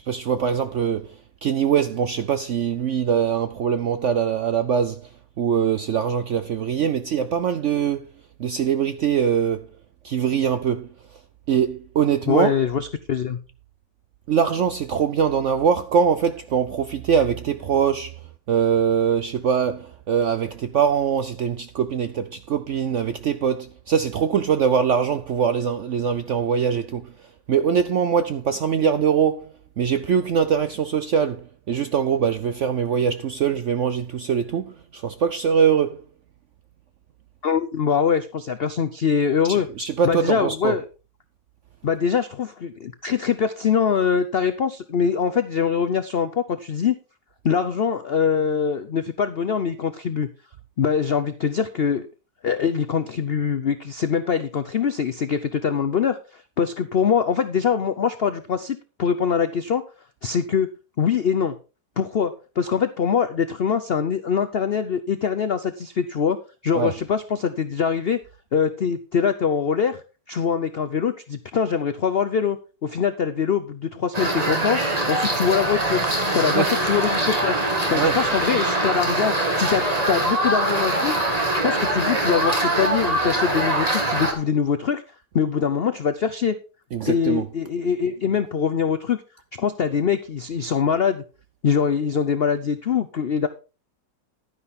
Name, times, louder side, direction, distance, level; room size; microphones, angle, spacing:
voice 1, 0.1-1.1 1.4-5.1 5.4-8.1 8.4-9.7 10.0-10.9 11.5-12.5 14.3-18.1 18.5-27.1 27.5-29.5 29.8-36.0 39.5-40.7 66.7-66.9 76.5-76.7 78.0-78.1 86.9-87.5, right 7 dB, 70° right, 0.7 m, -22 dB
voice 2, 12.3-13.4 37.4-39.7 40.0-40.8 41.8-46.9 47.4-50.3 50.8-52.1 52.4-59.8 60.2-60.7 61.0-61.5 62.0-66.4 66.6-68.2 68.5-70.0 70.3-74.8 75.1-76.0 76.3-77.6 77.9-81.2 81.6-85.0 85.3-86.6 87.1-89.2 89.6-91.2 91.6-93.5, left 7 dB, 75° left, 0.5 m, -23 dB
sound 1, 74.1-84.3, right 2 dB, 20° right, 2.0 m, -23 dB
11.5 x 9.9 x 3.7 m
omnidirectional pair, 1.9 m